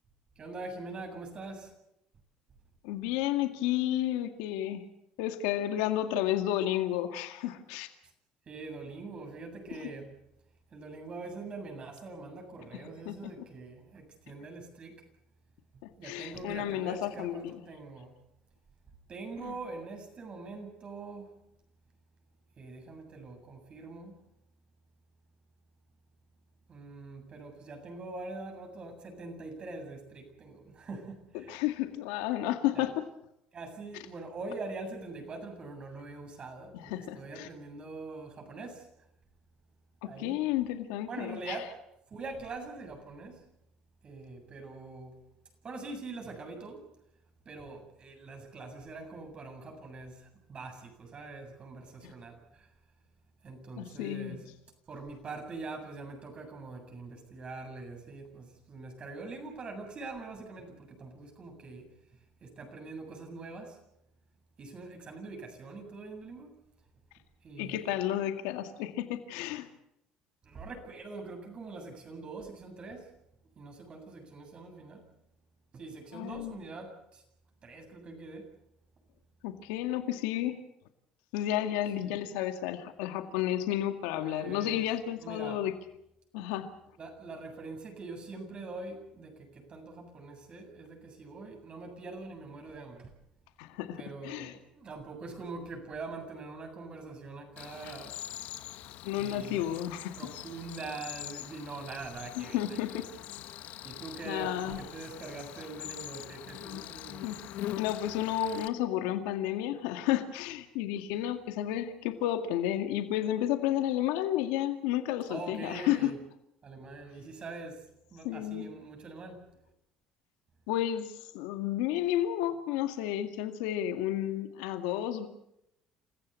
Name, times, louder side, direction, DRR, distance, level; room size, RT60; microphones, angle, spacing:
voice 1, 0.4-1.7 8.5-10.2 10.7-15.0 16.0-18.2 19.1-21.4 22.6-24.2 26.7-31.6 32.7-32.9 33.5-38.9 40.0-40.4 41.1-41.8 42.1-43.5 44.0-45.2 45.6-46.9 47.4-52.7 53.4-54.5 54.9-61.9 62.4-63.8 64.6-66.5 67.4-68.0 70.4-73.1 73.6-75.1 75.7-77.2 77.6-78.6 82.0-82.2 84.2-85.7 87.0-93.1 94.0-98.2 98.8-99.7 100.2-102.8 103.8-107.4 115.3-116.2 116.6-119.5, right 3 dB, 40° right, 4 dB, 7.8 m, -43 dB
voice 2, 2.8-4.9 5.2-7.9 13.1-13.3 16.0-17.5 19.4-19.5 31.5-33.0 36.7-37.5 40.0-41.6 52.0-52.1 53.8-54.4 67.6-69.7 76.1-76.6 79.4-80.6 81.3-85.7 86.3-86.7 93.6-94.5 99.0-100.2 102.4-103.1 104.3-104.8 107.2-107.4 107.8-116.1 118.2-118.7 120.7-125.3, left 12 dB, 90° left, 7 dB, 2.0 m, -32 dB
Cricket, 97.6-108.7, left 13 dB, 70° left, 1.4 m, -43 dB
28.0 x 15.5 x 8.3 m, 0.80 s
supercardioid pair, 95°, 3 cm